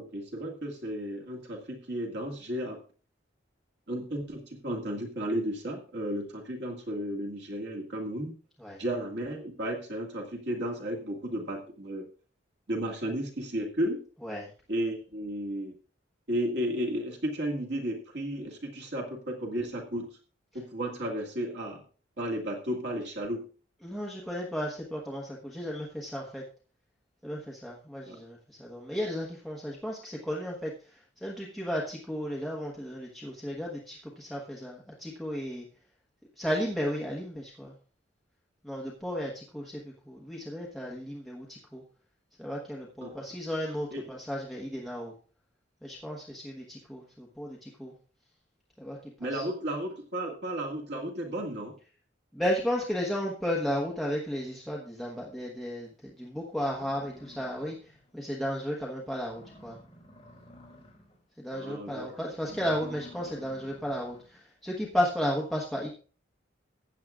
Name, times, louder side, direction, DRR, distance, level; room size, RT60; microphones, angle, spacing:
voice 1, 0.0-2.8 3.9-8.3 8.8-12.1 12.7-14.0 14.7-15.7 16.3-20.2 20.5-21.8 22.2-23.4 28.1-28.2 43.0-43.1 43.9-44.0 49.2-51.7 61.5-62.1, right 1 dB, 60° right, 0 dB, 1.9 m, -33 dB
voice 2, 23.8-26.4 27.2-35.6 36.4-37.7 38.6-41.8 42.4-45.1 45.8-47.9 48.8-49.4 52.3-59.8 61.4-66.0, equal, ahead, -4 dB, 1.1 m, -34 dB
sound 1, 56.2-56.3 56.7-58.1 58.5-58.6 59.0-59.1 59.3-61.2 61.5-61.9 62.3-64.4, left 1 dB, 30° left, 4.5 m, -51 dB
15.0 x 9.6 x 2.4 m, 0.40 s
head